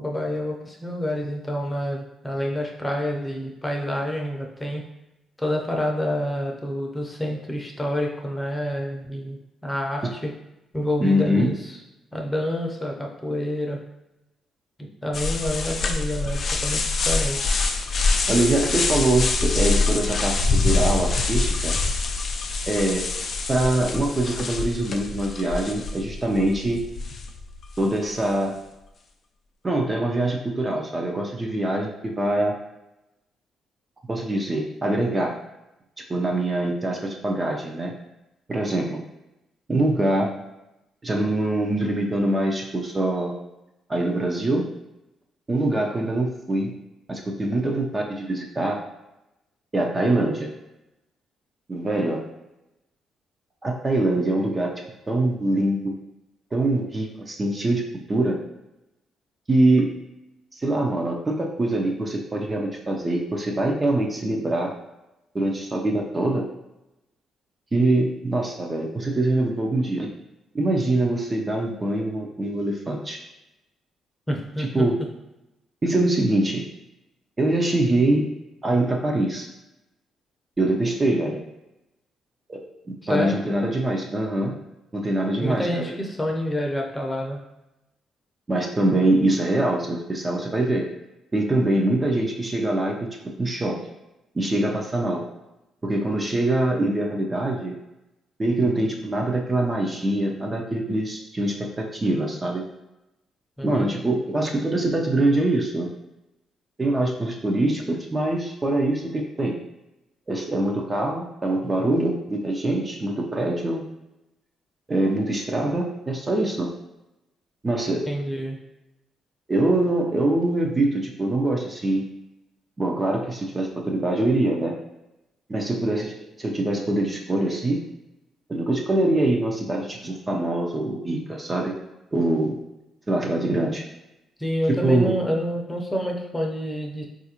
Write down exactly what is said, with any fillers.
A Bahia é um desses lugares, então, na, além das praias e paisagem, ainda tem toda a parada do, do centro histórico, né? E a arte envolvida Uhum. nisso. A dança, a capoeira, além, além da comida, né? Totalmente diferente. Olha, já que você falou é, de toda essa parte cultural, artística, é, pra, uma coisa que eu valorizo muito numa viagem é justamente toda essa. Pronto, é uma viagem cultural, sabe? Eu gosto de viagem que vai, como posso dizer, agregar, tipo, na minha, entre aspas, bagagem, né? Por exemplo, um lugar, já não não me limitando mais, tipo, só aí no Brasil, um lugar que eu ainda não fui, mas que eu tenho muita vontade de visitar, é a Tailândia. Velho, a Tailândia é um lugar, tipo, tão lindo, tão rico, assim, cheio de cultura, que, sei lá, mano, tanta coisa ali que você pode realmente fazer, que você vai realmente se lembrar durante sua vida toda, que, nossa, velho, com certeza eu já vou algum dia. Imagina você dar um banho no, no elefante. Tipo, pensa no seguinte, eu já cheguei a ir pra Paris. Eu detestei, velho. Paris não tem Sério? nada demais. Aham, não tem nada Tem muita demais, gente que velho. sonha em viajar pra lá, né? Mas também, isso é real, se você pensar, você vai ver. Tem também muita gente que chega lá e tem, tipo, um choque. E chega a passar mal. Porque quando chega e vê a realidade, vê que não tem, tipo, nada daquela magia, nada daquilo que eles tinham expectativa, sabe? Mano, Uhum. tipo, eu acho que toda cidade grande é isso. Tem lá os pontos turísticos, mas fora isso, o que que tem? É, é muito carro, é muito barulho, muita gente, muito prédio, é muita estrada, é só isso. Nossa, Entendi. eu não, eu não evito, tipo, eu não gosto assim. Bom, claro que se eu tivesse oportunidade eu iria, né? Mas se eu pudesse, se eu tivesse poder de escolha assim, eu nunca escolheria ir numa cidade, tipo, famosa ou rica, sabe? Ou, sei lá, cidade grande. Sim, eu também não, Tipo, eu não, não sou muito fã de, de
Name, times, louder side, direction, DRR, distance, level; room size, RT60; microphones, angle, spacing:
voice 1, 0.0-4.8 5.4-10.3 10.7-11.7 12.1-13.8 14.8-17.5 74.3-74.9 83.1-83.4 85.4-87.4 103.6-103.9 118.1-118.6 134.4-137.1, equal, 15° left, 0 dB, 0.6 m, -28 dB
voice 2, 11.0-11.5 18.3-21.8 22.7-23.1 23.5-26.8 27.8-28.5 29.6-32.6 34.1-35.4 36.1-37.9 38.5-39.0 39.7-40.3 41.0-43.4 43.9-44.7 45.5-46.7 47.1-48.8 49.7-50.5 51.7-52.2 53.6-54.7 55.1-55.9 56.5-57.8 58.1-58.4 59.5-59.9 60.5-64.7 65.3-66.5 67.7-70.1 70.5-73.2 74.6-75.0 75.8-76.6 77.4-78.2 78.6-79.5 80.6-81.4 82.5-82.6 82.9-84.5 84.9-85.9 88.5-90.9 91.3-93.1 93.4-93.8 94.3-95.2 95.8-97.7 98.4-102.6 103.6-105.9 106.8-109.6 110.3-113.9 114.9-116.7 117.6-118.1 119.5-122.0 122.8-124.7 125.5-126.1 126.4-127.8 128.5-131.7 132.1-132.6 133.1-133.8 134.7-135.1, right 1 dB, 25° right, 1 dB, 0.5 m, -23 dB
sound 1, 15.1-27.7, left 3 dB, 50° left, 0.3 m, -25 dB
4.0 x 2.4 x 2.8 m, 0.93 s
cardioid pair, 90°, 0 cm